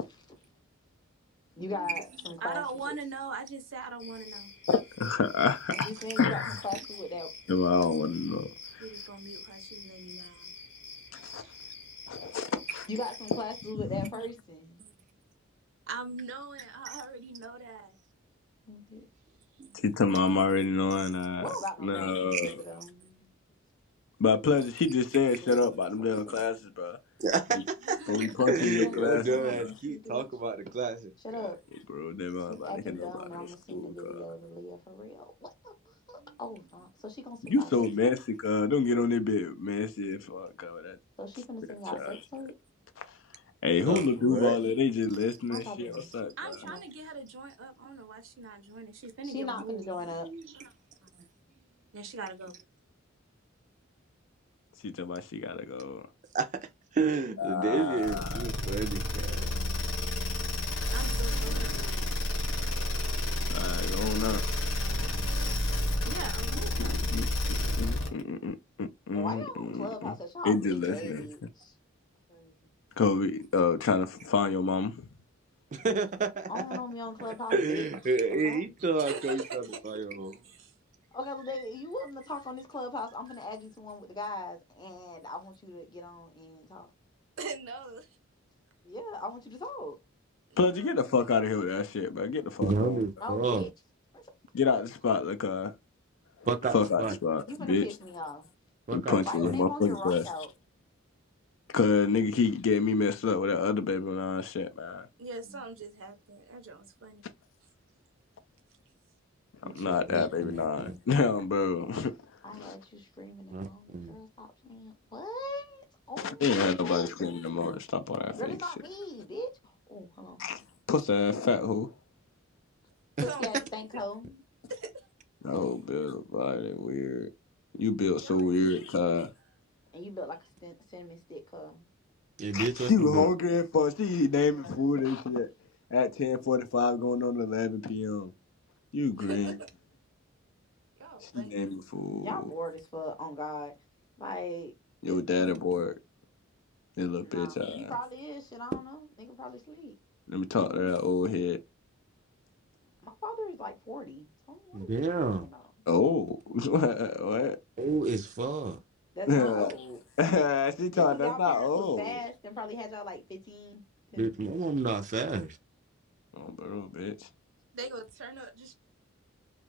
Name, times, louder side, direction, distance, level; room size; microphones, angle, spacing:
voice 1, 1.5-3.0 5.7-7.3 12.9-14.9 18.7-19.1 19.6-19.8 21.4-23.3 25.4-25.6 26.0-26.4 28.8-30.3 31.2-31.6 32.5-38.2 41.2-42.5 45.5-46.1 46.6-46.8 49.2-50.3 69.1-71.7 72.3-72.8 76.5-77.9 78.4-78.6 81.1-86.9 88.8-90.0 93.2-93.7 94.1-94.2 97.5-98.5 99.3-100.5 105.4-105.6 112.4-117.4 118.4-119.5 119.9-120.4 123.2-124.4 129.9-131.9 134.3-135.1 142.2-143.7 144.2-144.7 145.1-145.6 147.2-149.9 150.6-151.0 153.0-155.6 159.2-160.0 160.9-163.8 164.1-164.6, left 2 dB, 20° left, 0.6 m, -40 dB
voice 2, 2.4-4.5 8.8-10.5 11.4-11.5 15.9-18.0 27.9-28.5 46.4-49.9 50.5-50.6 51.9-52.6 60.9-61.8 64.2-64.3 66.0-67.1 79.0-79.8 80.4-80.7 87.4-88.1 90.5-90.9 105.2-107.2 123.2-123.7 124.7-124.9 125.6-125.7 128.2-128.8 139.2-139.5 141.0-141.6 167.7-168.8, right 4 dB, 75° right, 0.6 m, -41 dB
sound 1, 4.0-13.7, left 5 dB, 55° left, 0.8 m, -47 dB
voice 3, 4.7-5.9 6.2-6.5 7.5-8.5 8.7-8.8 11.1-11.4 12.1-12.5 12.7-12.9 13.9-14.1 19.7-21.5 21.8-22.6 24.2-27.0 27.5-27.6 28.1-29.2 29.5-29.7 31.9-33.1 33.4-34.2 37.5-41.0 41.9-42.1 43.6-46.6 54.8-56.0 57.4-58.4 58.8-58.9 63.5-64.4 66.8-67.3 67.8-70.1 70.4-71.3 73.0-75.1 90.6-93.0 94.5-95.7 96.7-97.9 98.9-100.2 101.7-105.1 109.7-112.1 112.5-112.7 116.2-118.6 120.4-120.6 120.9-121.9 125.4-127.3 127.8-129.3 132.5-135.5 135.9-138.3 138.9-139.6 141.2-142.4 145.0-145.9 147.0-147.9 150.3-151.6 155.9-157.6 159.3-159.7 160.2-162.2 166.4-167.3, left 4 dB, 70° left, 0.4 m, -28 dB
voice 4, 27.2-28.2 28.5-31.1 36.2-36.4 43.9-44.6 50.3-50.4 56.3-56.5 56.9-59.5 75.7-76.6 77.5-80.3 92.6-93.7 96.5-97.1 98.9-99.6 109.6-111.0 113.5-114.2 132.4-133.3 154.7-155.5 157.8-158.8 164.2-165.6, right 4 dB, 35° right, 0.4 m, -31 dB
sound 2, 58.0-68.2, left 1 dB, 85° left, 0.9 m, -30 dB
2.4 x 2.3 x 3.1 m
head